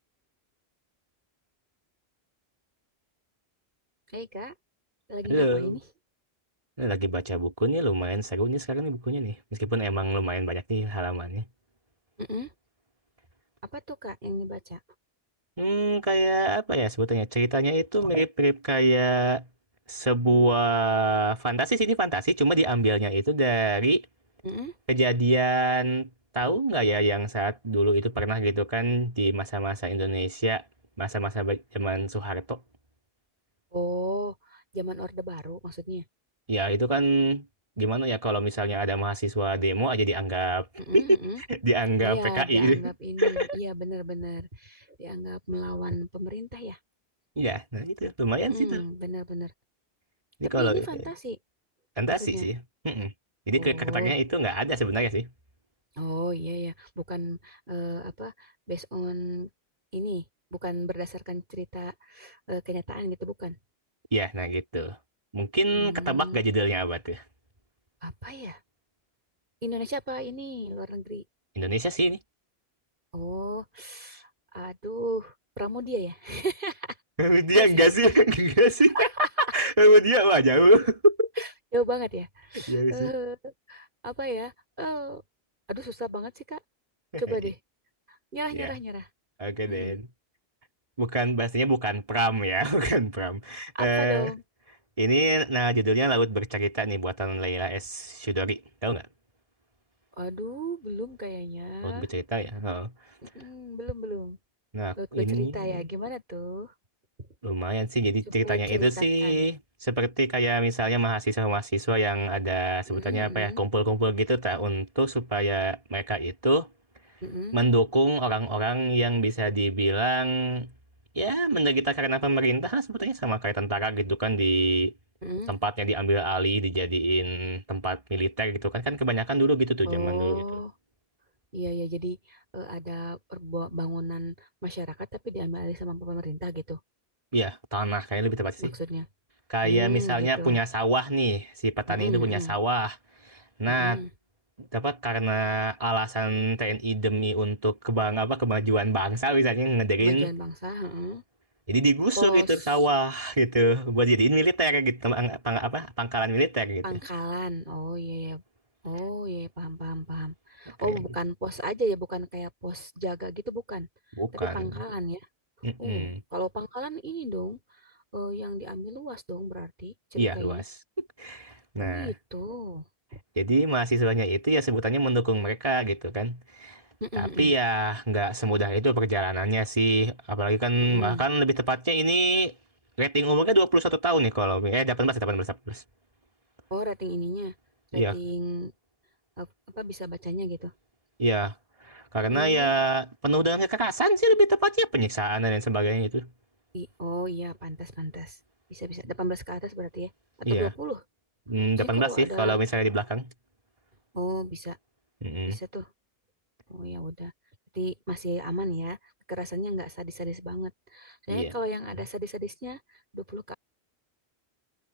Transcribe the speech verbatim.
Hai Kak, lagi ngapain Halo, nih? ini lagi baca buku nih lumayan seru nih sekarang nih bukunya nih. Meskipun emang lumayan banyak nih halamannya. Mm-mm. Apa tuh Kak yang dibaca? Hmm, kayak apa ya sebetulnya? Ceritanya itu mirip-mirip kayak sebuah fantasi sih, ini fantasi, cuma diambilnya itu dari Mm-mm. kejadian tahu nggak ya yang saat dulu itu pernah gitu kan di masa-masa Indonesia, masa-masa ba- zaman Soeharto. Oh, zaman Orde Baru maksudnya. Ya itu kan gimana ya kalau misalnya ada mahasiswa demo aja dianggap Mm-mm, mm-mm. dianggap Iya, P K I. dianggap ini. Iya, benar-benar dianggap melawan pemerintah ya. Iya, nah itu lumayan sih tuh. Mm, benar-benar. Ini Tapi kalau ini fantasi fantasi maksudnya. sih. Mm-mm. Jadi ke- karakternya Oh, itu nggak ada sebenarnya sih. oh iya ya, bukan eh, apa based on ini, bukan berdasarkan cerita eh, kenyataan gitu, bukan? Iya, nah gitu. Mungkin ketebak Hmm, gak judulnya apa tuh? apa ya? Indonesia apa ini luar negeri? Indonesia sih ini. Oh, aduh, Pramudia ya? Dia Enggak sih, enggak sih, enggak sih. Sama dia wah jauh. jauh banget ya. Jauh sih. Eh, apa ya? Eh, aduh, susah banget sih, Kak. Coba deh. Nyerah, Ya, nyerah, nyerah. oke deh. Hmm, Bukan bahasanya bukan pram ya, bukan pram. apa Eh, dong? ini nah judulnya Laut Bercerita nih buatan Leila S. Chudori. Tahu nggak? Aduh, belum kayaknya. Laut Bercerita ya. Oh. Mm, belum, belum. Nah, Laut ini bercerita ya. Gimana tuh? lumayan sih, jadi Coba ceritanya itu sih ceritakan. seperti kayak misalnya mahasiswa-mahasiswa yang ada sebutannya apa ya, Mm-mm, kumpul-kumpul gitu tak untuk supaya mereka itu mm-mm, mendukung orang-orang yang bisa dibilang ya menderita karena pemerintah lah sebetulnya sama kayak tentara gitu kan di mm-mm. tempatnya diambil alih dijadiin tempat militer gitu kan kan kebanyakan dulu gitu tuh zaman dulu itu. Oh, iya, ya. Jadi eh, ada perbu- bangunan masyarakat tapi diambil alih sama pemerintah gitu. Iya, tanah kayaknya lebih tepat sih. Maksudnya. Kayak Hmm, misalnya gitu. punya sawah nih, si petani itu punya Mm-mm, sawah. Nah, mm-mm, apa karena alasan T N I demi untuk kebang apa kemajuan bangsa misalnya ngederin Kemajuan bangsa, heeh. jadi digusur gitu Pos sawah gitu buat jadiin militer gitu pang- pang- apa pangkalan militer gitu pangkalan. Oh iya ya. Oh iya, ya, paham paham paham. Oh, kayak gitu bukan pos aja ya, bukan kayak pos jaga gitu bukan. Tapi bukan. pangkalan ya. Oh, Mm-mm. kalau pangkalan ini dong eh, yang diambil luas dong berarti Iya ceritanya. luas. Oh Nah gitu. jadi mahasiswanya itu ya sebutannya mendukung mereka gitu kan Mm-mm, tapi mm-mm, ya nggak semudah itu perjalanannya sih apalagi kan mm-mm. bahkan lebih tepatnya ini rating umurnya dua puluh satu tahun nih kalau eh delapan belas delapan belas delapan belas. Oh, rating ininya. Iya. Rating ap- apa bisa bacanya gitu. Iya, karena ya Oh, penuh dengan kekerasan sih lebih tepatnya penyiksaan dan lain sebagainya itu. i- oh iya, pantas pantas. Bisa bisa delapan belas ke atas berarti ya. Atau Iya, dua puluh. hmm, Sih delapan belas kalau sih ada. kalau misalnya di belakang. Oh, bisa. Mm-mm. Bisa tuh. Oh ya udah. Berarti masih aman ya. Kekerasannya nggak sadis-sadis banget. Soalnya Iya. kalau yang ada sadis-sadisnya dua puluh ke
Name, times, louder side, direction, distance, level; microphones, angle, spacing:
voice 1, 4.1-4.5 5.1-5.8 12.2-12.5 13.7-14.8 24.4-24.7 33.7-36.0 40.9-41.4 42.0-46.8 48.4-49.5 50.6-51.4 52.1-52.5 53.5-54.1 56.0-58.3 58.7-59.5 59.9-60.2 60.5-63.6 65.7-66.4 68.0-68.6 69.6-71.2 73.1-74.2 74.5-76.8 77.5-77.7 78.9-79.0 81.4-84.5 84.8-85.2 85.7-86.6 87.2-87.6 88.3-89.1 89.7-90.0 93.7-94.4 100.2-102.1 103.2-104.4 105.0-106.7 108.4-109.5 112.9-113.6 117.2-117.6 125.2-125.5 129.8-130.7 131.5-132.2 132.5-134.3 134.6-136.8 138.6-139.1 139.6-140.6 141.9-142.6 143.7-144.1 150.0-151.2 152.2-152.5 156.8-158.4 158.8-163.9 164.5-165.2 165.8-167.6 168.1-170.6 171.8-172.8 177.0-177.5 180.8-181.2 186.7-187.5 187.9-188.7 189.4-189.5 189.7-190.7 192.3-192.7 196.7-198.3 198.7-200.1 200.5-201.0 201.8-202.6 204.1-204.8 205.5-205.9 206.7-207.3 207.7-209.0 209.3-212.8 213.1-213.5, right 1 dB, 55° right, 4.9 m, -33 dB
voice 2, 5.3-5.8 6.8-11.4 15.6-19.4 19.9-24.0 24.9-26.1 26.3-30.6 31.0-32.6 36.5-37.4 37.8-40.7 40.9-41.0 41.5-42.9 43.2-43.6 47.4-48.8 50.4-50.9 52.0-52.6 52.8-53.1 53.5-55.3 64.1-65.0 65.3-67.2 71.6-72.2 77.2-81.4 82.7-83.1 87.1-87.4 88.6-88.7 89.4-90.0 91.0-94.3 95.0-99.0 101.8-102.9 104.7-105.9 107.4-116.7 117.5-120.7 121.2-124.9 125.5-130.4 137.3-138.7 139.5-143.0 143.2-144.0 144.6-150.3 151.7-157.0 160.8-160.9 164.2-164.7 165.6-166.2 170.2-170.8 171.2-172.1 173.4-176.8 177.2-182.5 183.0-185.8 187.9-188.2 191.2-191.5 191.9-196.3 200.4-200.7 201.5-203.3 205.2-205.6 211.3-211.5, right 1 dB, 35° right, 4.0 m, -25 dB
omnidirectional pair, 1.0 m